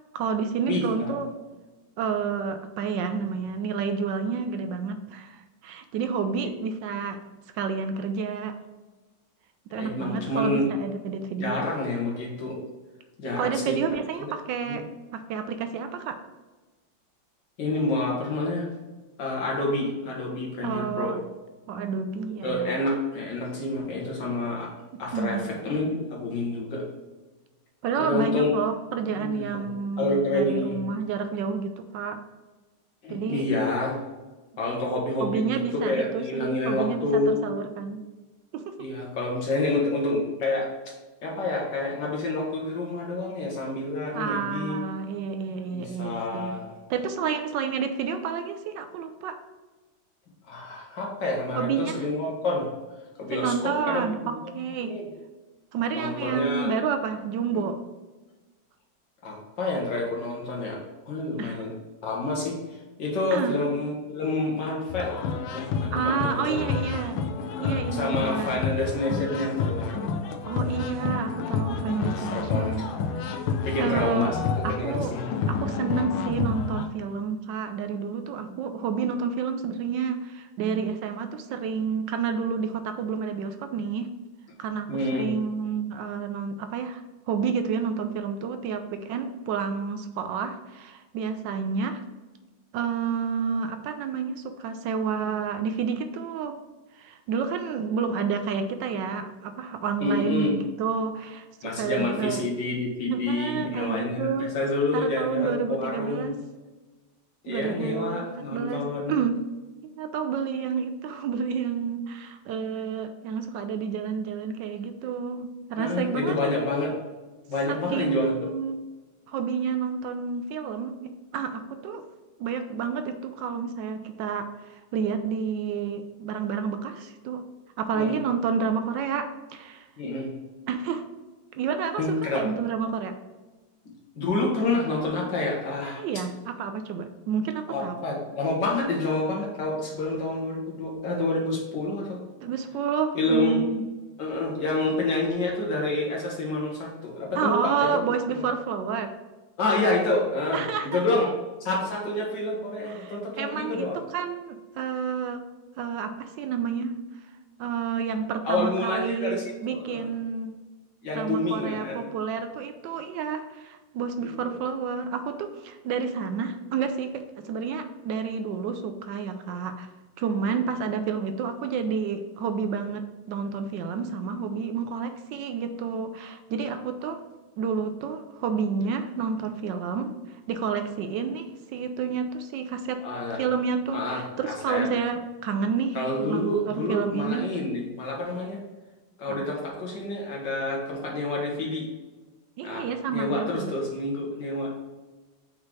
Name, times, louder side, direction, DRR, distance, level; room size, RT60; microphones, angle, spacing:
voice 1, 0.1-1.3 2.0-7.2 7.6-8.5 9.7-11.6 13.4-14.9 15.1-16.2 20.6-21.2 21.7-22.7 25.1-25.5 27.8-32.2 33.1-33.5 35.2-38.0 38.5-38.7 44.1-46.5 46.9-49.4 51.5-52.0 53.3-55.0 55.7-57.8 61.4-61.6 63.3-63.6 65.9-67.2 67.6-68.5 70.5-72.9 73.8-74.3 74.6-75.2 75.5-84.1 84.6-84.9 85.2-92.0 92.7-96.5 96.9-102.4 103.1-104.5 104.9-106.3 107.5-108.8 109.1-109.4 109.8-116.5 117.7-118.9 119.3-122.0 122.4-127.5 127.8-129.9 130.7-131.0 131.6-133.1 136.0-138.0 142.4-143.8 147.4-149.1 150.5-151.0 152.8-153.9 154.1-155.4 155.8-157.0 157.6-160.5 161.1-169.9 170.2-177.2 177.6-180.2 180.5-183.0 183.3-187.5 189.4-189.5 192.6-193.7, right 6 dB, 75° right, 8 dB, 1.2 m, -29 dB
voice 2, 0.7-1.1 6.4-6.5 9.7-10.7 11.4-12.6 13.2-13.8 14.2-14.3 14.6-14.8 17.6-18.7 19.2-21.2 22.4-24.7 25.0-26.8 28.0-28.5 29.2-29.7 30.0-30.8 33.0-34.0 34.6-37.5 38.8-40.9 41.2-44.8 45.7-46.7 50.5-52.7 53.2-55.1 55.9-56.7 57.5-57.6 59.2-61.7 62.0-65.2 65.5-66.4 67.5-70.0 72.2-72.7 73.6-75.3 84.9-85.3 100.0-100.5 101.6-106.4 107.4-109.2 115.8-116.9 117.5-118.5 127.9-128.2 130.0-130.3 132.0-132.5 134.2-136.0 137.7-142.2 143.1-143.6 144.2-148.0 148.4-148.5 149.6-151.3 151.6-154.0 158.4-160.1 161.0-162.0 164.2-164.5 183.0-183.4 183.9-184.9 185.9-188.6 189.2-191.9 192.6-194.7, left 2 dB, 65° left, -2 dB, 2.1 m, -28 dB
sound 1, 64.9-76.9, left 5 dB, 85° left, 1.4 m, -29 dB
5.6 x 3.8 x 4.6 m, 1.2 s
omnidirectional pair, 2.1 m